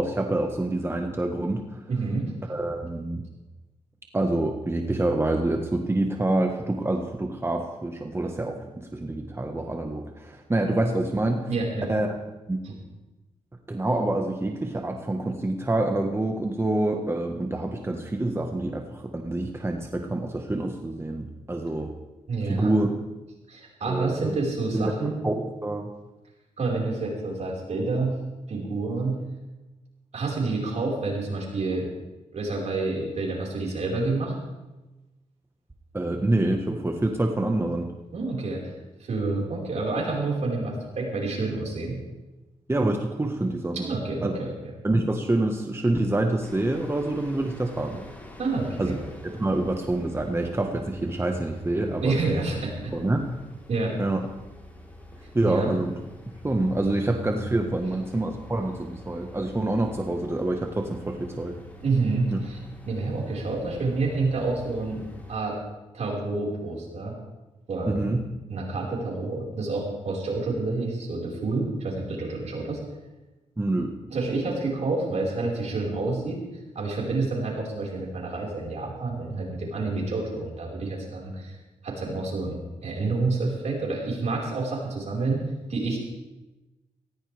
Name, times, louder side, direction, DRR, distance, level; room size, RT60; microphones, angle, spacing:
voice 1, 0.0-1.8 2.5-3.3 4.1-11.5 11.9-12.1 12.5-12.6 13.7-21.9 22.4-23.0 23.9-24.4 24.7-24.9 25.2-25.9 35.9-37.9 42.7-43.9 44.2-44.3 44.8-48.0 48.8-48.9 49.2-52.1 52.9-53.3 54.0-54.3 55.3-56.0 56.4-61.6 62.3-62.4 67.9-68.2 73.6-73.9, right 2 dB, 20° right, 3 dB, 1.4 m, -26 dB
voice 2, 1.9-2.4 11.5-11.9 12.6-12.7 22.3-22.7 23.5-25.1 26.6-28.2 28.5-29.2 30.1-31.9 32.3-34.3 38.1-38.7 39.0-42.0 43.7-44.7 48.4-49.0 52.0-52.9 53.7-54.0 55.4-55.7 61.8-62.6 62.9-65.0 65.3-65.6 65.9-67.2 67.7-68.1 68.5-72.8 74.1-76.4 76.7-81.5 81.8-85.4 85.7-86.0, right 3 dB, 65° right, -2 dB, 5.0 m, -28 dB
sound 1, 46.4-65.4, left 1 dB, 15° left, 3.8 m, -43 dB
17.5 x 16.0 x 3.5 m, 1.1 s
cardioid pair, 65°, 12 cm